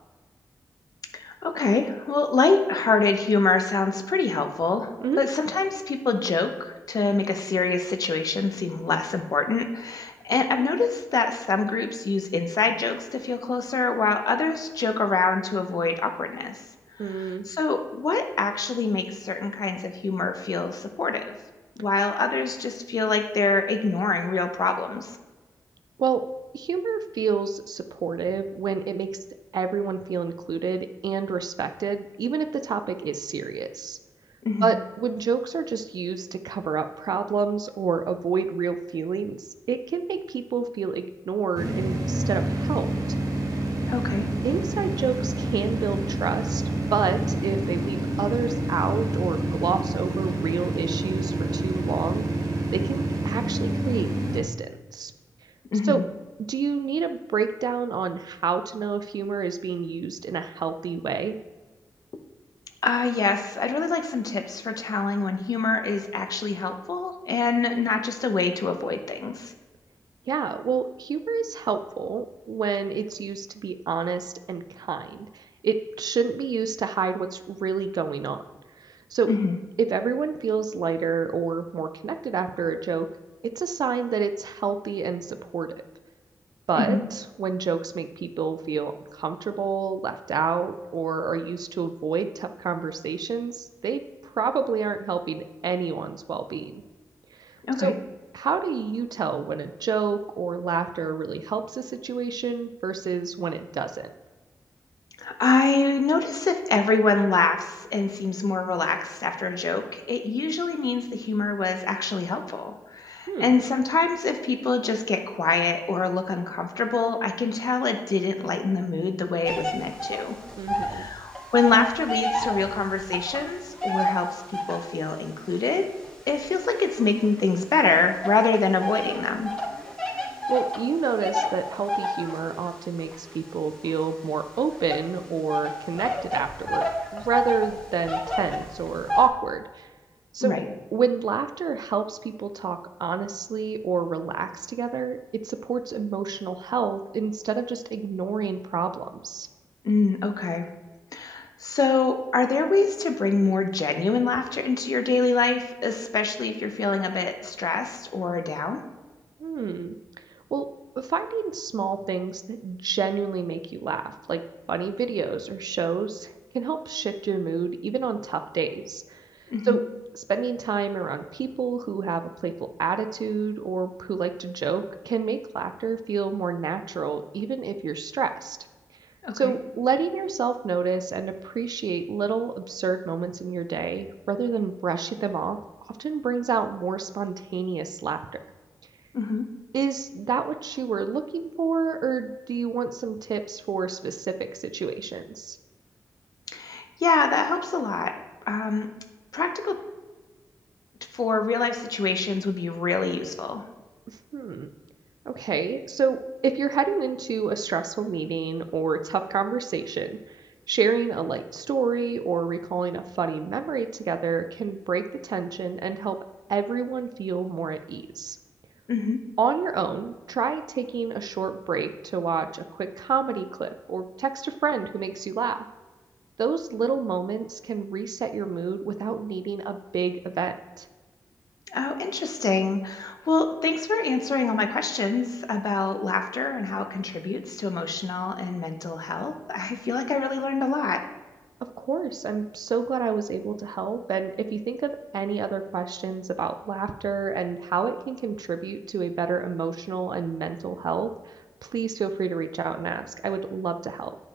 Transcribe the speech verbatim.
Okay, well, light-hearted humor sounds pretty helpful, but Hmm. sometimes people joke to make a serious situation seem less important. And I've noticed that some groups use inside jokes to feel closer, while others joke around to avoid awkwardness. Mm. So, what actually makes certain kinds of humor feel supportive, while others just feel like they're ignoring real problems? Well, humor feels supportive when it makes everyone feel included and respected, even if the topic is serious. Hmm. But when jokes are just used to cover up problems or avoid real feelings, it can make people feel ignored instead of helped. Okay. Inside jokes can build trust, but if they leave others out or gloss over real issues for too long, they can actually create distance. So, Hmm. do you need a breakdown on how to know if humor is being used in a healthy way? Uh, yes, I'd really like some tips for telling when humor is actually helpful and not just a way to avoid things. Yeah, well, humor is helpful when it's used to be honest and kind. It shouldn't be used to hide what's really going on. So, Hmm. if everyone feels lighter or more connected after a joke, it's a sign that it's healthy and supportive. But Hmm. when jokes make people feel uncomfortable, left out, or are used to avoid tough conversations, they probably aren't helping anyone's well being. So, Okay. how do you tell when a joke or laughter really helps a situation versus when it doesn't? I notice if everyone laughs and seems more relaxed after a joke, it usually means the humor was actually helpful. And Hmm. sometimes if people just get quiet or look uncomfortable, I can tell it didn't lighten the mood the way it was meant to. Hmm. When laughter leads to real conversations or helps people feel included, it feels like it's making things better rather than avoiding them. Well, you notice that healthy humor often makes people feel more open or connected afterward, rather than tense or awkward. So, Right. when laughter helps people talk honestly or relax together, it supports emotional health instead of just ignoring problems. Mm, okay. So, are there ways to bring more genuine laughter into your daily life, especially if you're feeling a bit stressed or down? Hmm. Well, finding small things that genuinely make you laugh, like funny videos or shows, can help shift your mood even on tough days. So, Hmm. spending time around people who have a playful attitude or who like to joke can make laughter feel more natural, even if you're stressed. Okay. So, letting yourself notice and appreciate little absurd moments in your day rather than brushing them off often brings out more spontaneous laughter. Hmm. Is that what you were looking for, or do you want some tips for specific situations? Yeah, that helps a lot. Um, practical for real life situations would be really useful. Hmm. Okay, so if you're heading into a stressful meeting or a tough conversation, sharing a light story or recalling a funny memory together can break the tension and help everyone feel more at ease. Hmm. On your own, try taking a short break to watch a quick comedy clip or text a friend who makes you laugh. Those little moments can reset your mood without needing a big event. Oh, interesting. Well, thanks for answering all my questions about laughter and how it contributes to emotional and mental health. I feel like I really learned a lot. Of course, I'm so glad I was able to help. And if you think of any other questions about laughter and how it can contribute to a better emotional and mental health, please feel free to reach out and ask. I would love to help.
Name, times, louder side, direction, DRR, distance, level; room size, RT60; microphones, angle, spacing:
voice 1, 1.1-16.6 17.0-21.4 21.8-25.1 34.4-34.7 43.9-44.3 55.7-56.0 62.8-69.5 79.3-79.5 86.7-87.0 97.7-97.9 105.2-120.4 120.8-125.8 126.3-129.5 140.4-140.7 149.8-150.7 151.1-158.8 169.5-169.8 179.2-179.6 189.1-189.4 196.5-198.1 198.5-198.9 199.3-199.7 201.1-203.7 218.9-219.2 231.7-241.0, left 4 dB, 65° left, 8 dB, 0.8 m, -25 dB
voice 2, 17.0-17.4 26.0-26.2 26.5-29.2 29.5-34.0 34.6-42.9 44.4-46.6 46.9-52.3 52.7-55.1 55.8-56.0 56.5-61.4 70.3-78.4 78.8-79.3 79.8-83.1 83.5-85.7 86.7-96.8 97.4-98.0 98.3-104.1 113.3-113.5 120.6-121.0 130.5-139.9 140.3-140.6 140.9-145.2 145.4-149.5 159.4-160.0 160.5-160.7 161.0-164.4 164.7-169.3 169.6-169.8 170.1-172.5 172.8-178.6 179.3-185.6 186.0-188.2 189.7-195.6 204.3-204.7 205.3-210.4 210.7-216.2 216.5-218.4 219.4-225.6 226.4-230.9 241.8-254.2, right 6 dB, 80° right, 10 dB, 0.4 m, -28 dB
sound 1, 41.6-54.4, right 1 dB, 65° right, 1.6 m, -28 dB
sound 2, 119.4-121.0 121.3-125.0 125.5-127.6 128.2-139.3, left 1 dB, 10° left, 1.3 m, -30 dB
8.7 x 5.0 x 4.3 m, 1.3 s
wide cardioid pair, 95°, 7 cm